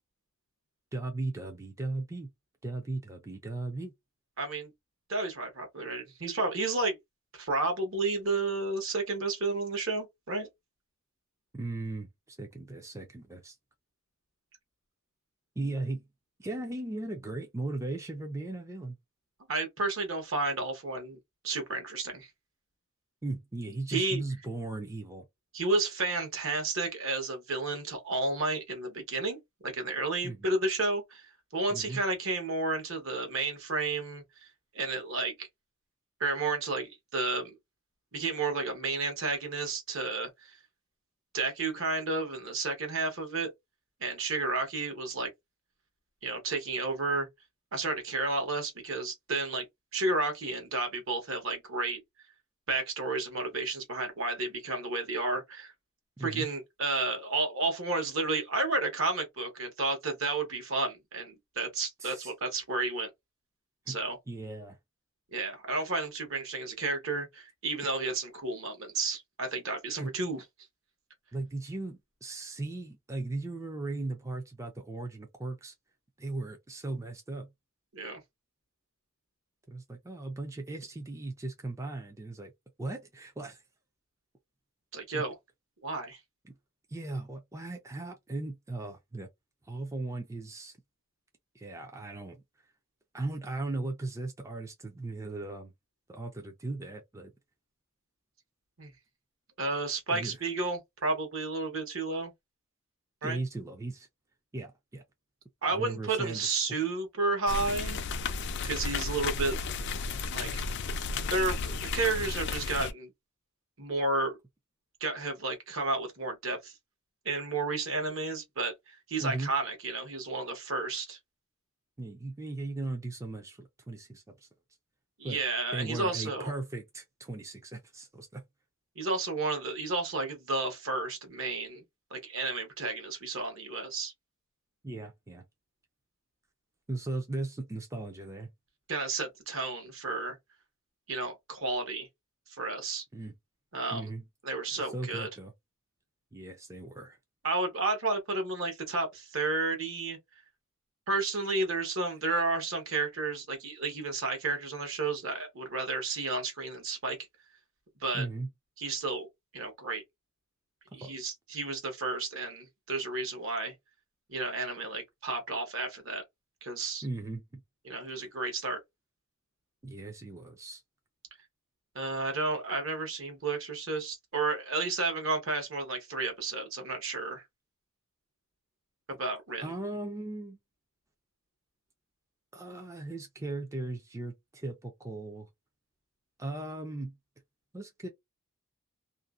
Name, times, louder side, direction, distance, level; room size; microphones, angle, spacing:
voice 1, 0.9-2.3 2.6-3.9 11.5-13.6 15.6-16.0 16.4-19.0 23.2-25.3 30.2-30.4 31.7-32.0 56.2-56.5 62.0-62.3 63.9-64.0 64.3-64.8 70.0-70.1 71.3-75.7 76.2-77.5 79.7-82.5 82.8-83.6 85.1-85.3 86.4-86.5 86.9-89.3 89.6-90.8 91.5-92.4 93.1-95.7 96.1-97.3 100.1-100.4 103.2-104.1 104.5-105.0 105.7-106.5 119.2-119.5 122.0-124.5 125.2-125.4 125.7-128.4 134.8-135.4 136.9-138.5 143.1-143.3 143.9-144.3 144.8-145.5 146.3-147.2 158.1-158.5 161.0-161.1 167.0-167.6 169.8-170.8 179.6-180.6 182.5-185.5 186.4-187.2 187.7-188.1, right 2 dB, 15° right, 0.4 m, -37 dB
voice 2, 4.4-4.7 5.1-7.0 7.3-10.5 19.5-21.2 21.4-22.3 23.9-24.2 25.5-29.4 29.6-34.2 34.7-35.5 36.2-37.6 38.1-40.6 41.3-43.5 44.0-45.3 46.2-47.3 47.7-49.6 49.9-52.0 52.7-55.7 56.2-63.1 63.9-64.2 65.3-70.4 77.9-78.2 84.9-85.3 85.8-86.2 98.8-98.9 99.6-102.3 103.2-103.4 105.6-108.0 108.6-109.6 110.3-110.6 111.3-113.1 113.8-114.4 115.0-116.7 117.2-121.2 125.2-126.5 129.0-131.8 132.1-134.1 138.9-140.4 141.1-142.1 142.5-143.0 143.7-144.1 144.4-145.3 147.4-150.2 151.1-157.2 158.0-158.3 158.8-159.3 159.5-160.0 160.9-163.7 164.3-166.2 166.6-167.1 167.8-168.8 171.9-177.4 179.1-179.6, right 3 dB, 65° right, 1.0 m, -32 dB
sound 1, 107.5-112.9, left 4 dB, 55° left, 0.4 m, -33 dB
2.5 x 2.0 x 2.3 m
head